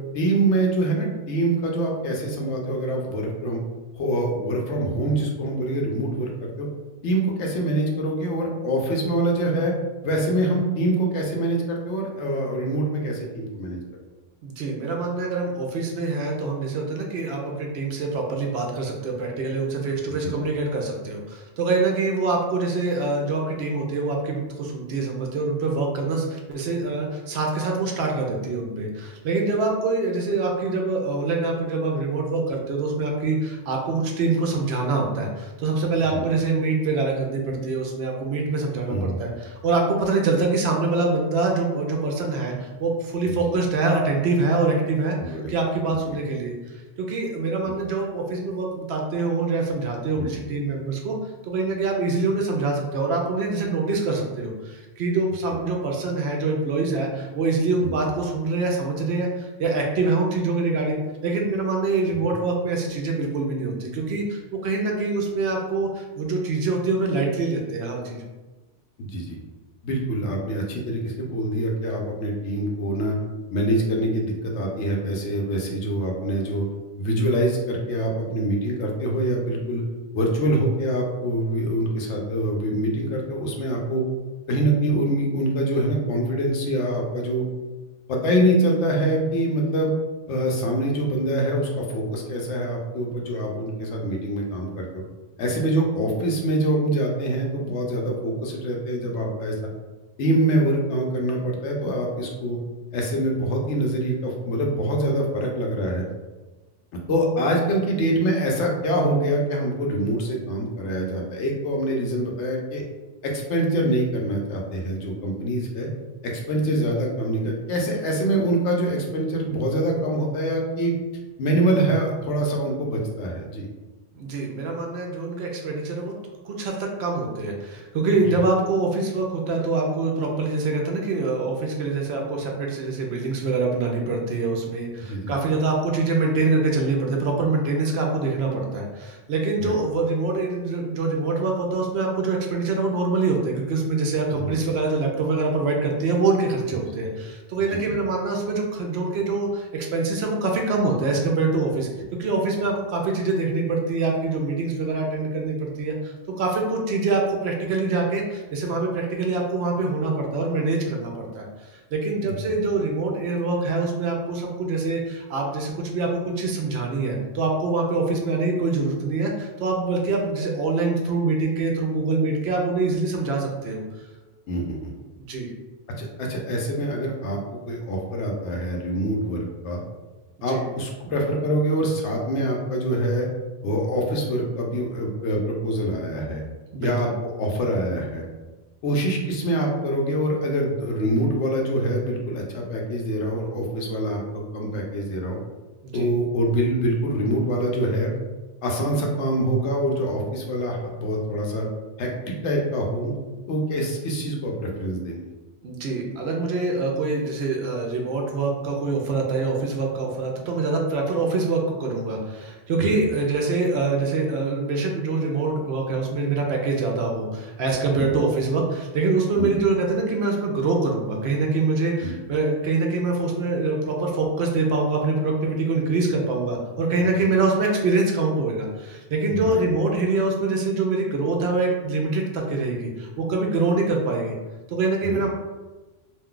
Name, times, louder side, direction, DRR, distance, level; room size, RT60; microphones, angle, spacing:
voice 1, 0.1-3.6 3.9-6.7 7.0-9.7 10.0-13.8 20.2-20.4 36.1-36.2 38.9-39.2 43.3-43.4 45.2-45.5 46.1-46.2 47.7-47.8 50.1-50.3 57.8-58.0 62.2-62.3 69.0-69.4 69.8-73.2 73.5-76.7 77.0-79.8 80.1-84.0 84.5-87.5 88.1-89.9 90.3-95.0 95.4-99.6 100.2-102.6 102.9-106.0 106.9-112.8 113.2-115.9 116.2-120.9 121.4-123.7 128.3-128.4 135.0-135.3 139.6-139.8 144.3-144.6 146.8-146.9 147.7-147.9 162.2-162.3 174.5-174.9 176.0-177.4 177.7-179.8 180.4-183.3 183.6-186.4 186.8-188.2 188.8-195.4 195.9-198.1 198.6-201.7 202.0-203.1 203.5-205.2 212.8-213.0 218.0-218.1 219.4-219.5 222.0-222.1 229.3-229.6 235.1-235.2, right 1 dB, 80° left, 0 dB, 0.9 m, -25 dB
voice 2, 14.4-51.1 51.4-68.2 124.1-126.1 126.4-151.9 152.2-173.8 175.2-175.5 180.5-180.6 186.7-187.1 195.8-196.1 205.6-234.3 234.7-235.3, right 3 dB, 70° right, 1 dB, 0.8 m, -25 dB
2.5 x 2.2 x 3.6 m, 1.2 s
omnidirectional pair, 1.2 m